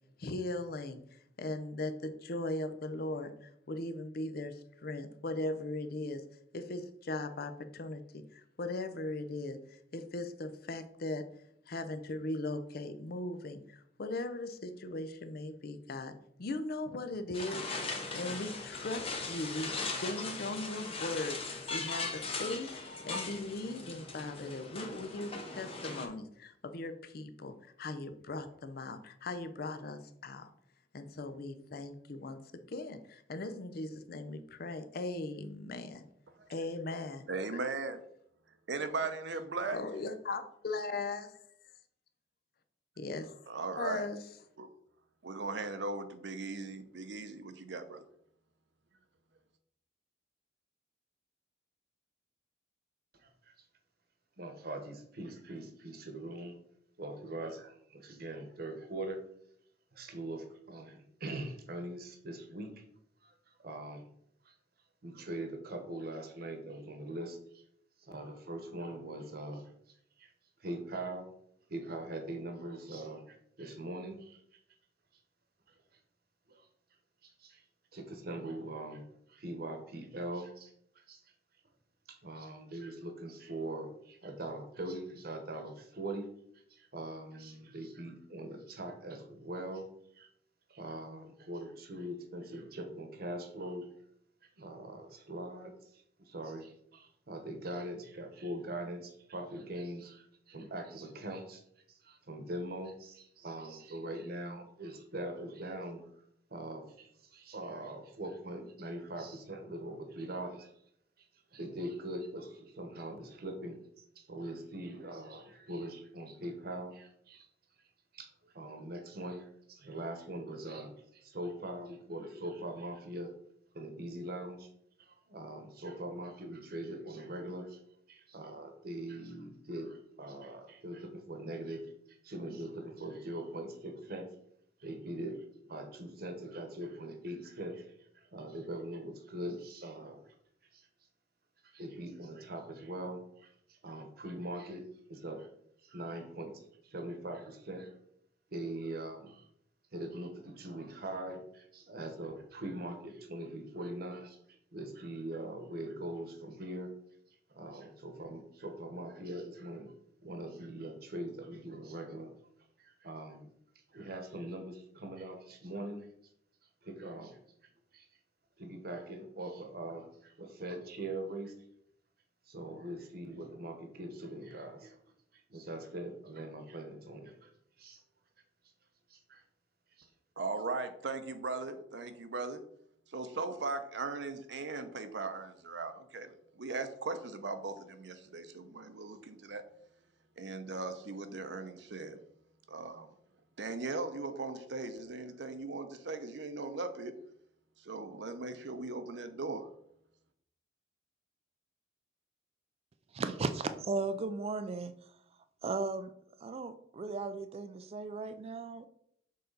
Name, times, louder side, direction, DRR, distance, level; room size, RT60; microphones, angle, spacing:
voice 1, 0.2-1.0 1.4-6.2 6.5-11.2 11.7-16.1 16.4-30.5 30.9-32.4 32.7-36.0 36.5-37.2 39.7-41.3 43.0-43.5 43.8-44.2, left 2 dB, 60° left, 9 dB, 0.6 m, -39 dB
sound 1, 17.3-26.1, left 3 dB, 35° left, 1.0 m, -39 dB
voice 2, 37.3-38.0 38.7-39.8 43.5-44.1 44.6-44.7 45.2-48.0 180.4-182.6 183.1-189.7 190.4-192.2 192.7-193.1 193.6-197.1 197.8-199.7, right 3 dB, 75° right, 10 dB, 0.7 m, -38 dB
voice 3, 54.4-56.5 57.0-59.2 60.0-62.7 63.2-63.3 63.6-64.0 65.0-67.6 68.0-69.7 70.2-70.3 70.6-71.3 71.7-74.4 76.5-76.6 77.2-77.6 77.9-79.0 79.3-80.7 81.1-81.2 82.1-86.3 86.7-89.9 90.2-90.3 90.7-93.9 94.6-95.7 96.2-101.6 102.0-106.0 106.5-110.7 111.5-113.8 114.2-117.5 118.1-118.3 118.5-123.3 123.7-124.7 125.1-127.8 128.1-131.8 132.2-134.3 134.8-135.4 135.7-137.8 138.3-140.3 140.7-140.8 141.7-144.8 145.1-145.5 145.8-146.5 146.8-147.9 148.5-149.5 149.9-154.4 154.7-156.9 157.5-159.9 160.2-162.3 162.8-163.5 163.9-166.1 166.8-167.4 167.9-168.0 168.6-171.5 172.5-174.9 175.5-177.5 177.8-178.0 179.1-179.4, right 1 dB, 60° right, 5 dB, 1.1 m, -42 dB
voice 4, 203.1-204.9 205.6-206.1 206.4-208.9, right 3 dB, 35° right, 10 dB, 0.3 m, -36 dB
6.6 x 3.9 x 3.9 m, 0.70 s
head